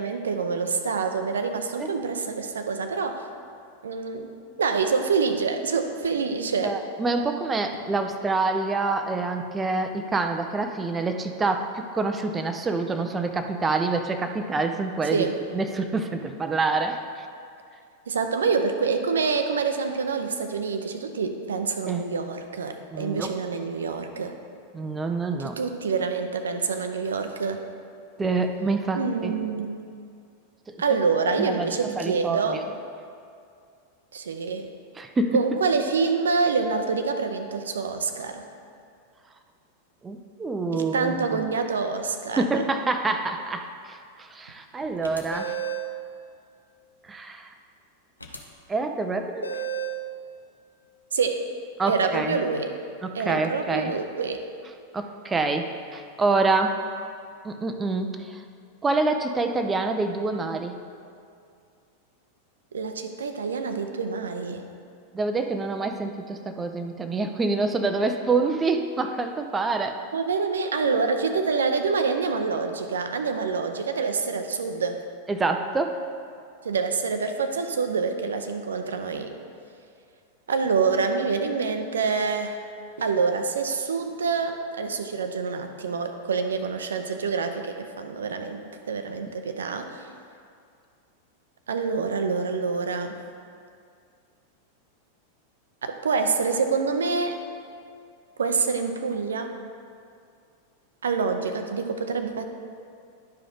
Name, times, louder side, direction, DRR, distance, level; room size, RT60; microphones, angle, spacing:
voice 1, 0.0-3.2 3.8-4.3 4.6-6.8 15.1-15.4 18.1-24.3 25.4-27.6 29.0-29.8 30.8-32.6 34.1-34.7 35.3-38.4 40.7-42.7 51.1-51.4 51.9-52.7 53.1-54.4 62.7-64.7 70.1-75.0 76.6-79.4 80.5-82.6 83.0-90.1 91.7-93.2 95.8-97.4 98.4-99.6 101.0-102.4, right 5 dB, 65° right, 7 dB, 0.5 m, -26 dB
voice 2, 6.6-15.3 15.5-17.3 21.9-22.0 22.9-23.3 24.7-25.6 28.2-29.3 30.7-30.8 31.4-32.6 35.0-35.4 40.0-41.4 42.4-45.6 47.1-47.5 48.7-49.5 51.8-52.4 53.0-53.9 54.9-56.8 57.4-58.4 58.8-60.8 65.1-70.0 75.3-76.0, right 3 dB, 15° right, 5 dB, 0.5 m, -26 dB
sound 1, 45.0-45.9 48.2-48.4 49.4-50.0, right 7 dB, 85° left, 0.7 m, -31 dB
11.0 x 5.0 x 3.8 m, 2.3 s
figure-of-eight pair, 90°, 0 cm